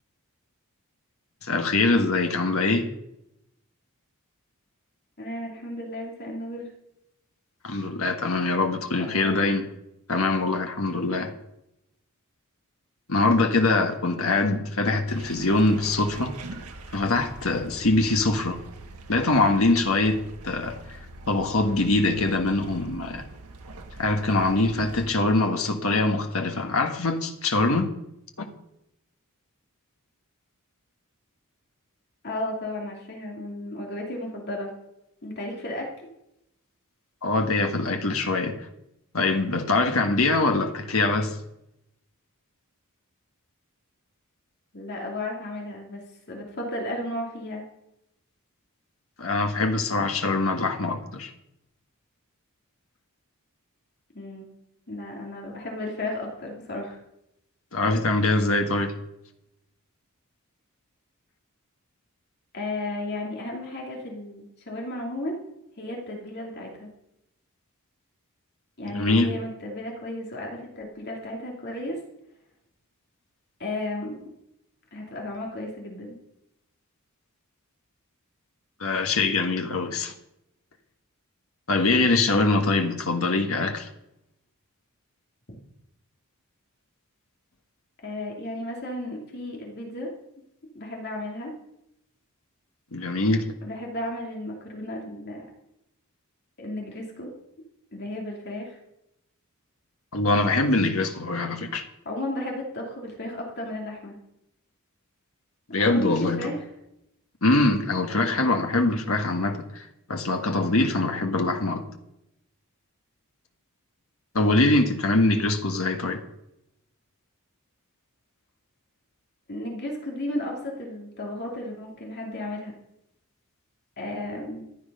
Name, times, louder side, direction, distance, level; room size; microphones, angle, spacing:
voice 1, 1.4-2.9 7.6-9.7 10.1-11.3 13.1-16.4 16.9-18.6 19.1-21.0 21.3-23.2 24.0-27.9 28.4-28.5 37.2-38.6 39.1-41.4 49.2-51.3 57.7-58.9 68.9-69.3 78.8-80.1 81.7-83.9 92.9-93.5 100.1-101.8 105.7-106.5 107.4-111.8 114.3-116.2, left 2 dB, 65° left, 1.6 m, -23 dB
voice 2, 5.2-6.7 9.0-9.4 32.2-34.7 35.2-36.1 44.7-46.0 46.3-47.6 54.1-54.5 54.9-57.0 62.5-65.4 65.8-66.9 68.8-72.0 73.6-74.2 74.9-76.2 88.0-90.1 90.7-91.5 93.6-95.4 96.6-97.3 97.9-98.8 102.0-104.2 105.8-106.6 119.5-122.7 124.0-124.6, left 1 dB, 45° left, 2.8 m, -34 dB
sound 1, 15.1-25.1, right 2 dB, 80° right, 1.5 m, -43 dB
14.5 x 10.5 x 5.5 m
head